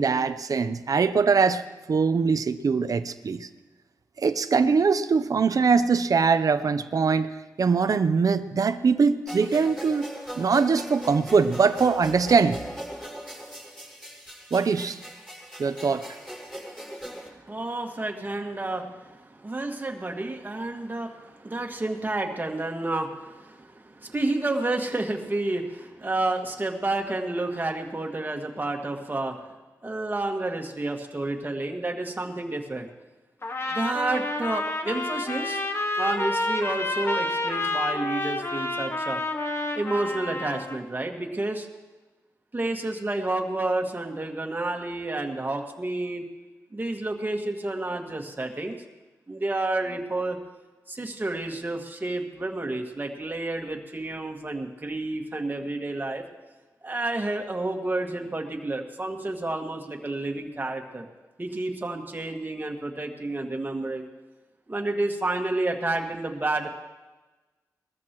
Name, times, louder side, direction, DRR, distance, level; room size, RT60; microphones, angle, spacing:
voice 1, 0.0-1.6 1.9-3.5 4.2-12.6 14.5-15.0 15.6-16.1, right 5 dB, 60° right, 12 dB, 0.8 m, -22 dB
sound 1, 9.3-17.3, equal, 5° left, 5.8 m, -39 dB
voice 2, 17.2-29.5 29.8-32.9 33.7-35.6 36.0-39.2 39.7-41.7 42.5-46.2 46.7-48.8 49.3-50.4 50.9-56.2 56.8-61.1 61.4-64.1 64.7-66.7, right 2 dB, 30° right, 2 dB, 2.0 m, -30 dB
Trumpet, 33.4-40.8, left 2 dB, 40° left, 1.4 m, -29 dB
21.5 x 13.5 x 3.1 m, 1.2 s
cardioid pair, 60°, 7 cm